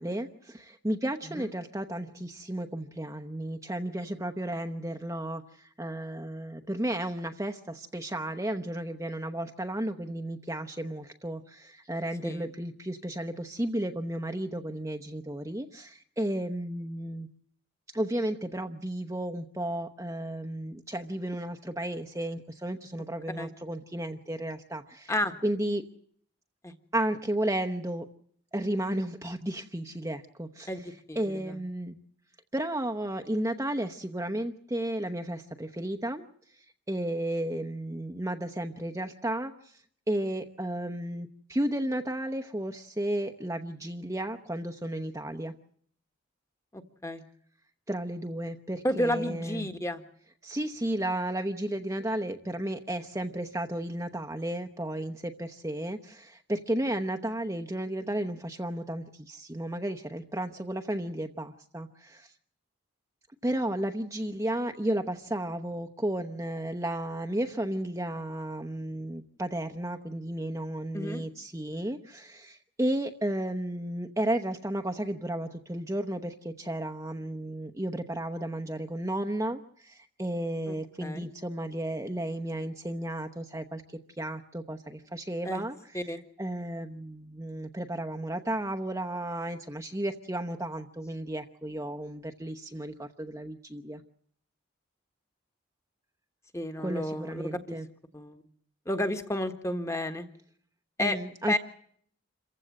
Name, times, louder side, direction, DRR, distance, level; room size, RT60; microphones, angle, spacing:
voice 1, 0.0-17.3 17.9-25.1 25.4-25.8 26.9-28.1 28.5-30.7 31.2-32.0 32.5-36.2 36.9-39.7 40.1-45.5 47.9-49.7 50.4-62.3 63.4-85.7 86.4-94.0 96.8-97.9 101.0-101.6, right 1 dB, 15° right, 6 dB, 0.9 m, -33 dB
voice 2, 30.7-31.6 46.7-47.2 48.8-50.0 70.9-71.2 80.7-80.8 81.0-81.2 85.4-85.6 85.9-86.2 96.5-97.8 98.1-98.4 98.8-100.3 101.0-101.2 101.5-101.6, left 1 dB, 15° left, 8 dB, 1.5 m, -31 dB
27.5 x 15.5 x 7.6 m, 0.63 s
head